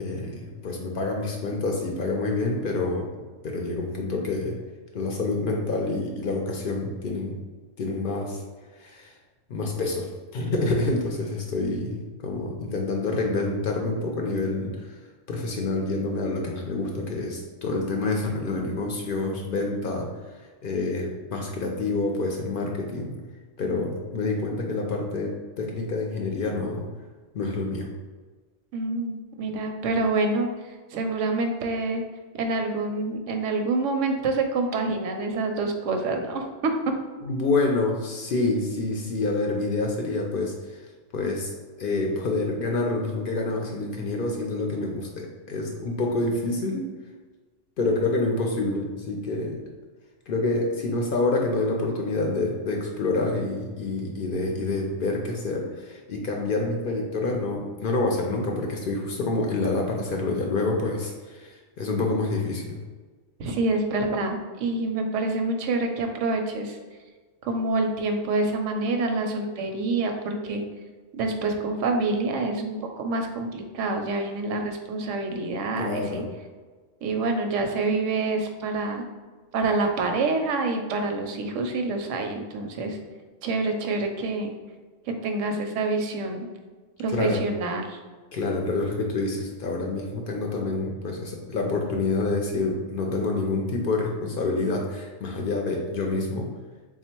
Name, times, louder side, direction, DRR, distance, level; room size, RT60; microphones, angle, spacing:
voice 1, 0.0-3.1 3.4-4.6 4.9-7.4 7.8-8.4 8.8-9.2 9.5-15.0 15.3-23.2 23.6-26.9 27.3-27.9 37.3-40.9 41.1-41.5 41.8-46.9 47.8-49.6 50.3-62.8 75.8-76.2 87.1-87.4 88.3-96.5, left 2 dB, 60° left, 1 dB, 0.6 m, -27 dB
voice 2, 28.7-30.5 30.9-32.0 32.3-36.9 63.4-66.8 67.4-70.6 71.1-76.2 77.0-79.0 79.5-83.0 83.4-84.5 85.1-86.5 87.0-88.0, right 3 dB, 90° right, 4 dB, 0.9 m, -27 dB
3.5 x 2.4 x 4.3 m, 1.4 s
omnidirectional pair, 1.2 m